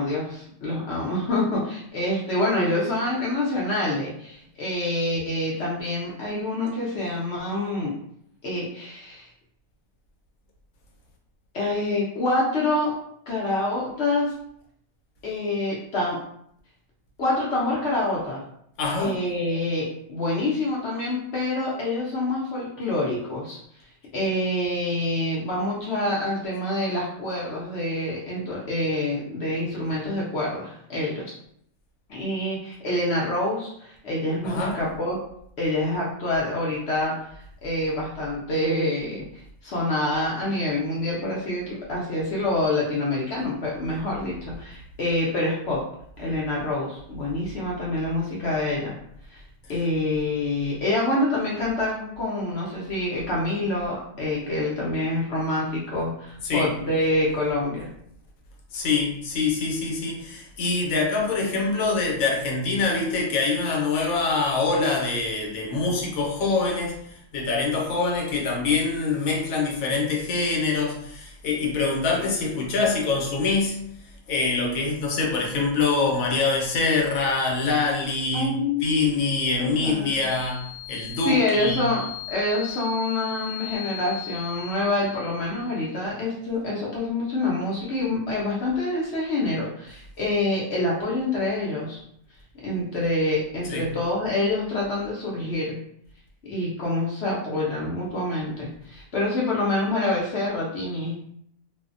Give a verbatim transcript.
Dios, los amo. Este, bueno, ellos son internacionales. Eh, también hay uno que se llama mm, eh, eh, Cuatro Caraotas, eh, tam- Cuatro Tambores Caraotas. Ajá. Eh, buenísimo también, pero ellos son más folclóricos. Eh, va mucho a- al tema de las cuerdas, de, ento- eh, de instrumentos de cuerdas, ellos. Y Elena Rose, ella es música Ajá. pop, ella es actual ahorita eh, bastante sonada a nivel mundial, por así, así decirlo, o latinoamericano, pe- mejor dicho. Eh, pero es pop. Elena Rose, buenísima también la música de ella. Eh, ella, bueno, también canta con, no sé si eh, Camilo, eh, que él también es romántico, pop Sí. de Colombia. Sí, sí, sí, sí, sí. Y de acá, por ejemplo, de, de Argentina, viste que hay una nueva ola de, de músicos jóvenes, de talentos jóvenes que también mezclan diferentes géneros. Eh, y preguntarte si escuchás, si consumís eh, lo que es, no sé, por ejemplo, María Becerra, Lali, Tini, Mm. Emilia, El Sí, ellos son, Duki. ellos son una generación nueva y por lo menos ahorita esto, eso pasa mucho en la música y mm, eh, bastante en ese género. Eh, el apoyo entre ellos, entre, entre Sí. todos ellos tratan de surgir y cómo se apoyan mutuamente. Pero sí, por lo menos María Becerra, Tini.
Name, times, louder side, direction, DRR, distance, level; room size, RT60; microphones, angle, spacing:
voice 1, 0.0-7.9 8.4-9.3 11.5-13.0 13.3-14.4 15.2-16.2 17.2-18.4 19.0-23.6 24.1-31.3 32.1-35.2 35.6-39.3 39.6-45.9 46.2-48.9 49.3-49.4 49.7-57.9 78.3-79.0 79.6-80.2 81.2-92.0 92.6-95.8 96.4-101.2, left 2 dB, 60° left, -5 dB, 0.8 m, -26 dB
voice 2, 18.8-19.2 34.4-34.8 56.4-56.7 58.7-73.9 74.3-78.5 78.8-81.9 93.7-93.9, left 4 dB, 80° left, -1 dB, 1.1 m, -25 dB
Microphone feedback dry, 80.2-85.9, left 15 dB, 65° right, 0.8 m, -38 dB
2.5 x 2.1 x 2.4 m, 0.70 s
omnidirectional pair, 1.4 m